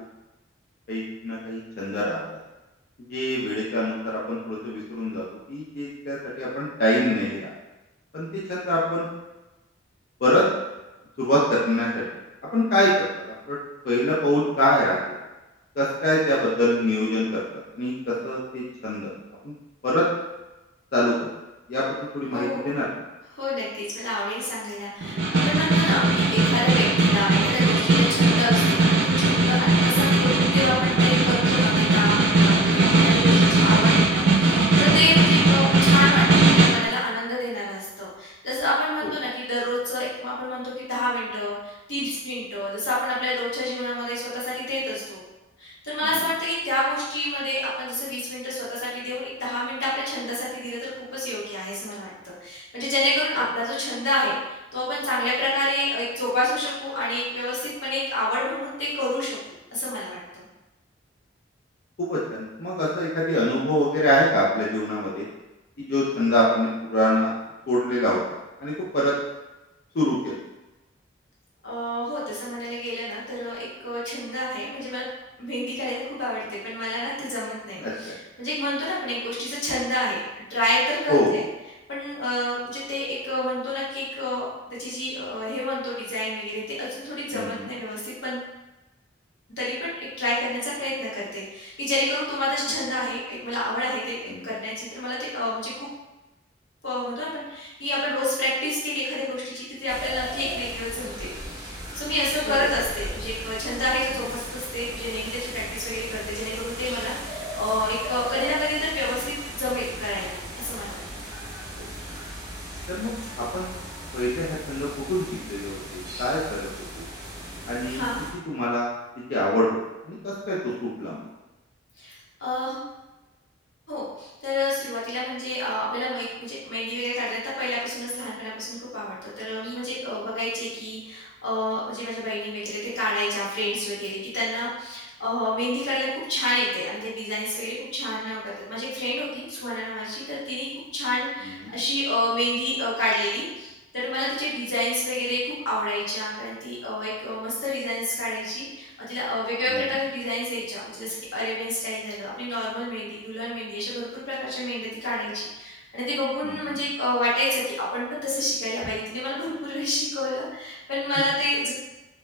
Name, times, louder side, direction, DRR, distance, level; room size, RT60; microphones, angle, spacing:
voice 1, 0.9-2.4 3.1-7.5 8.1-9.1 10.2-10.4 11.2-12.0 12.5-13.1 13.5-13.6 13.8-15.0 15.8-17.4 17.7-19.1 19.4-19.5 19.8-20.1 20.9-21.3 21.7-22.9 39.0-39.1 46.0-46.2 62.0-65.2 65.8-67.3 67.7-69.1 69.9-70.4 77.8-78.1 81.1-81.3 87.3-87.7 94.3-94.5 102.4-102.8 111.8-111.9 112.9-113.7 114.1-116.7 116.9-117.1 117.7-118.0 118.5-118.9 119.3-119.8 120.1-121.2 141.4-141.7 149.7-149.8 156.4-156.8, left 1 dB, 55° left, -6 dB, 0.4 m, -25 dB
voice 2, 22.3-22.7 23.3-45.2 45.6-60.4 71.6-75.1 75.4-80.2 80.5-81.4 81.9-84.5 84.8-88.5 89.6-89.9 90.2-95.9 96.8-111.0 117.9-118.3 122.0-122.9 123.9-138.4 138.7-161.7, left 1 dB, 85° left, -8 dB, 1.0 m, -28 dB
Snare drum, 25.0-36.9, right 2 dB, 75° right, 0.4 m, -19 dB
sound 1, 99.9-118.3, equal, 20° right, 0.5 m, -37 dB
2.3 x 2.1 x 3.1 m, 1.0 s
head